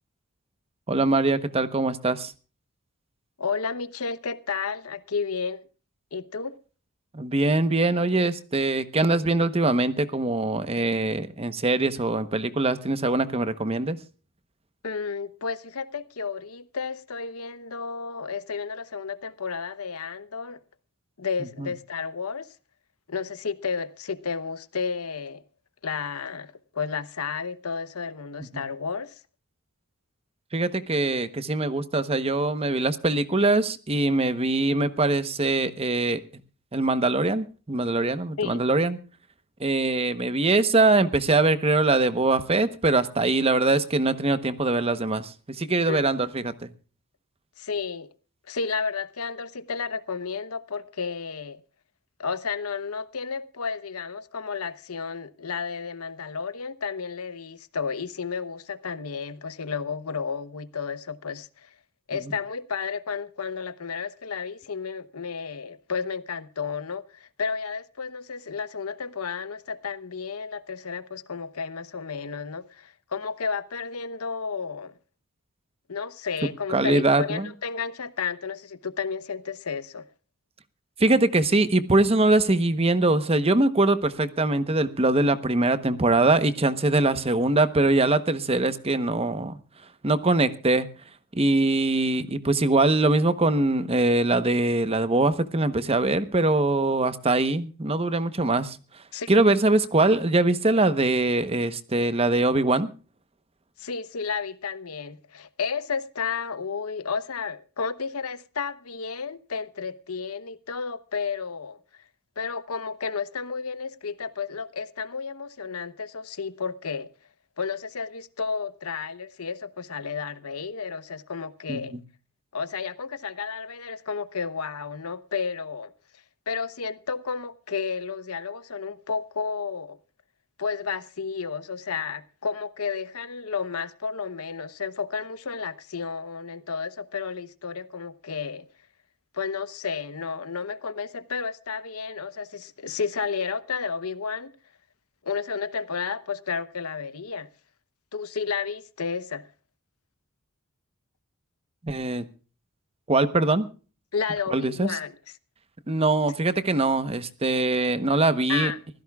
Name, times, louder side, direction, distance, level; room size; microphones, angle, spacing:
voice 1, 0.9-2.3 7.1-14.0 21.6-21.7 28.5-28.6 30.5-36.2 36.7-39.0 39.6-46.7 76.7-77.5 81.0-89.6 90.0-90.9 91.3-98.8 99.3-102.9 121.7-122.0 151.8-152.3 153.1-153.6 154.5-154.9 155.9-158.7, right 2 dB, 25° right, 1.0 m, -22 dB
voice 2, 3.4-5.6 6.1-6.6 14.8-20.6 21.2-22.5 23.1-25.4 25.8-29.2 38.4-38.6 45.9-46.0 47.6-48.1 48.5-51.6 52.2-61.7 62.1-74.9 75.9-80.1 99.1-99.3 103.8-112.0 112.4-117.1 117.6-121.9 122.5-125.9 126.5-130.0 130.6-138.7 139.3-144.6 145.2-147.5 148.1-149.5 154.1-155.2 158.5-158.8, left 5 dB, 90° left, 0.9 m, -32 dB
25.0 x 15.5 x 2.4 m
head